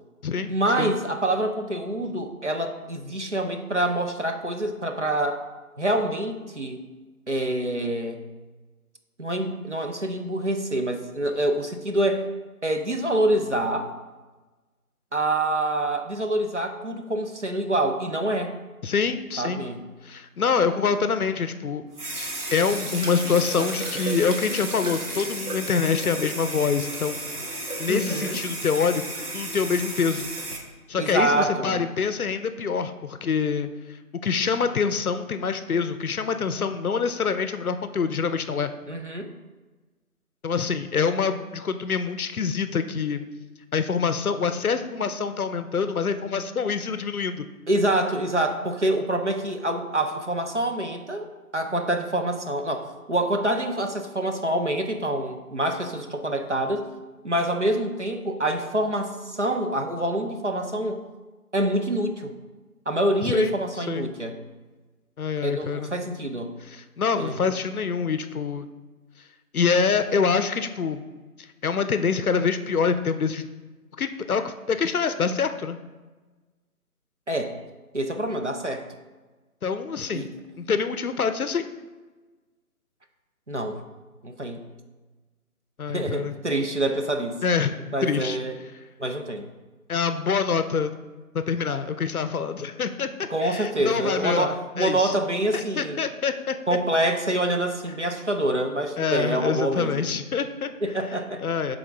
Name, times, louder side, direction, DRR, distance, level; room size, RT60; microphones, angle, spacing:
voice 1, 0.5-5.4 5.8-6.8 7.3-8.2 9.2-12.3 12.6-13.9 15.1-18.5 19.4-19.8 27.9-28.4 31.0-31.8 38.9-39.3 47.7-51.3 51.5-56.9 57.2-61.0 61.5-62.3 62.9-64.4 65.4-66.5 67.2-67.4 77.3-77.6 77.9-78.9 80.1-80.3 83.5-83.8 84.2-84.7 85.9-87.4 87.9-88.6 89.0-89.5 93.3-96.0 96.7-100.1 100.8-101.4, right 1 dB, 50° right, 5 dB, 0.5 m, -26 dB
voice 2, 18.8-19.7 20.0-21.9 22.1-27.2 27.6-29.0 29.3-30.3 30.9-33.7 34.2-38.7 40.4-43.2 43.7-47.5 63.2-63.5 63.9-64.1 65.2-65.9 66.6-68.7 69.5-71.0 71.6-73.4 74.0-75.8 79.6-80.3 80.6-81.7 85.8-86.3 87.4-88.4 89.9-90.9 91.3-93.1 93.4-95.2 95.5-96.6 99.0-100.7 101.4-101.8, left 5 dB, 70° left, 10 dB, 0.5 m, -25 dB
sound 1, 21.9-30.6, right 2 dB, 85° right, 1.3 m, -33 dB
8.8 x 3.6 x 3.4 m, 1.2 s
figure-of-eight pair, 175°, 45 cm